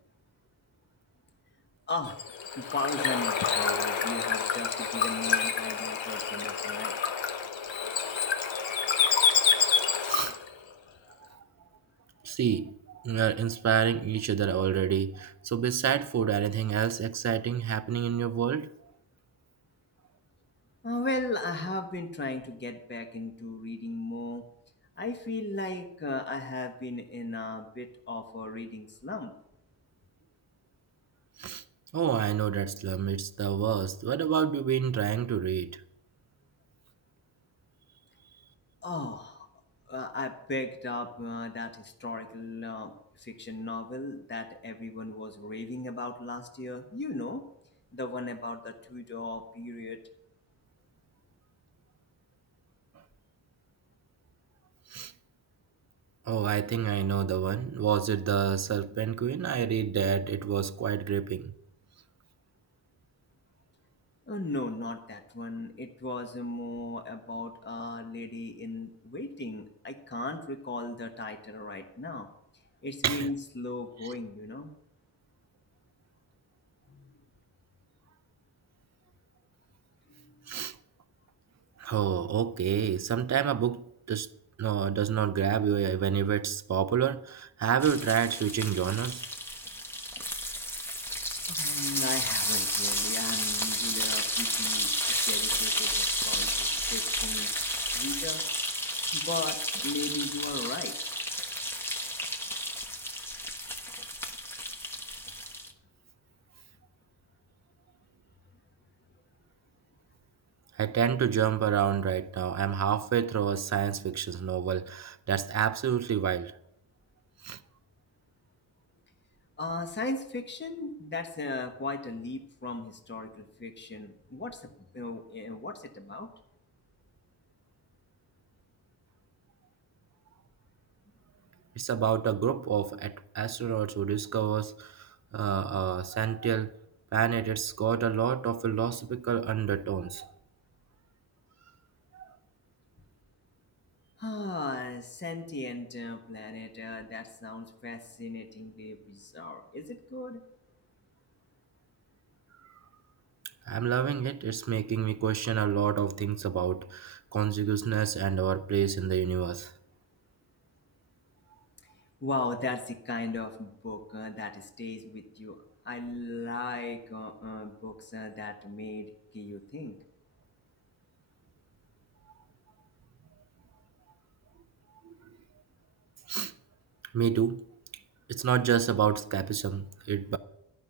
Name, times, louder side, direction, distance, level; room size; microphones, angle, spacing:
voice 1, 1.9-2.2 2.5-7.0 20.8-24.4 25.0-29.3 38.8-39.5 39.9-47.4 47.9-50.0 64.3-72.3 72.8-74.7 76.9-77.1 80.1-80.2 91.4-94.9 95.2-97.5 97.9-98.4 99.1-99.6 99.8-100.9 119.6-126.3 144.2-150.4 162.2-170.0, left 2 dB, 25° left, 1.2 m, -37 dB
Bird / Water, 2.1-10.5, left 6 dB, 85° left, 1.1 m, -28 dB
voice 2, 10.0-10.4 11.2-11.4 12.2-18.7 31.4-31.6 31.9-35.8 54.9-55.1 56.3-61.5 73.0-73.3 74.0-74.1 80.5-80.8 81.8-84.3 84.6-89.2 110.7-116.6 117.4-117.6 131.8-136.7 137.1-140.3 142.1-142.4 153.7-159.7 175.0-175.1 176.3-176.5 177.1-177.6 178.3-180.4, right 8 dB, 40° right, 0.5 m, -28 dB
sound 1, 87.8-105.7, equal, 5° left, 1.2 m, -32 dB
12.0 x 5.6 x 9.2 m
wide cardioid pair, 130°, 45 cm